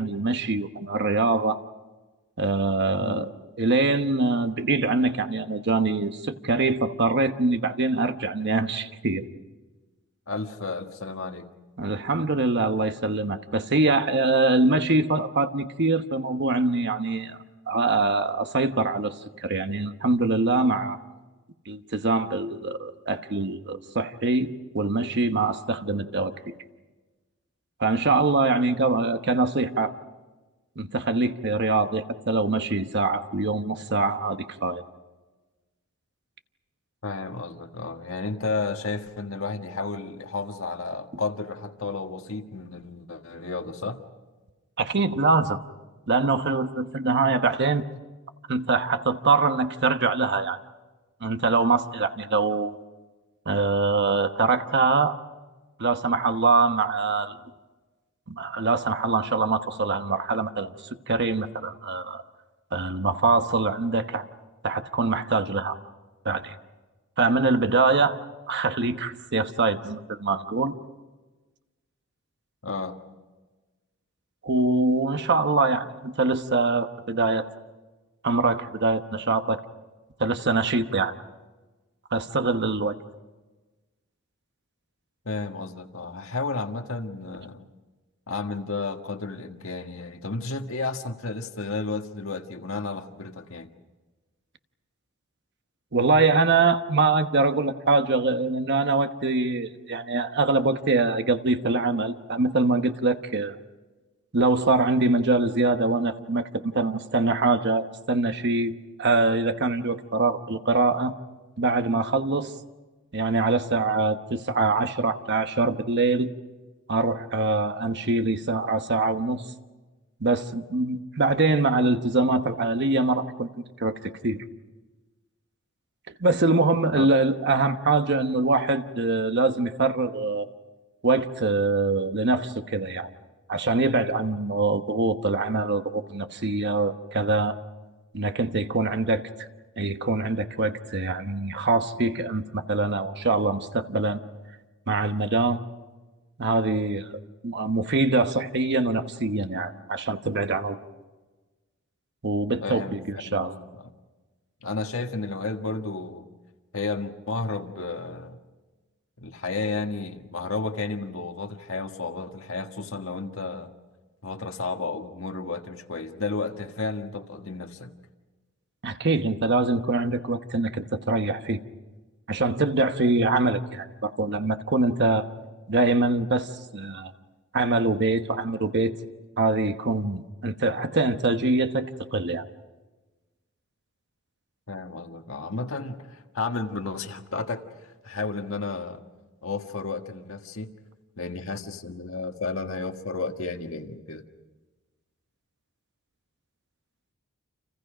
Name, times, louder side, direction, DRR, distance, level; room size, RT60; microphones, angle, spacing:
voice 1, 0.0-1.6 2.4-3.3 3.6-9.2 11.8-17.4 17.7-21.0 21.7-26.3 27.8-29.9 30.8-34.8 44.8-45.6 46.1-47.8 48.5-50.6 51.2-52.8 53.5-55.1 55.8-57.4 58.3-60.7 61.1-62.2 62.7-64.2 64.6-65.8 66.2-66.5 67.2-68.2 68.5-70.7 74.4-77.4 78.2-79.6 80.2-81.1 82.1-83.0 95.9-103.6 104.3-111.1 111.6-112.5 113.1-116.3 116.9-119.4 120.2-123.5 123.8-124.4 126.2-130.5 131.0-133.1 133.5-137.6 138.1-139.5 139.8-144.2 144.9-145.6 146.4-147.1 147.4-150.8 152.2-153.6 168.8-171.6 172.3-175.3 175.7-177.1 177.5-178.9 179.4-182.4, right 3 dB, 55° right, 9 dB, 1.1 m, -24 dB
voice 2, 3.0-3.3 10.3-11.5 37.0-44.0 72.6-73.0 85.2-87.6 88.3-93.7 126.9-127.1 152.6-153.8 154.6-156.3 156.7-158.4 159.2-163.7 164.2-167.9 184.7-189.0 189.4-190.7 191.2-194.2, left 3 dB, 80° left, 5 dB, 1.6 m, -32 dB
30.0 x 28.0 x 5.1 m, 1.2 s
head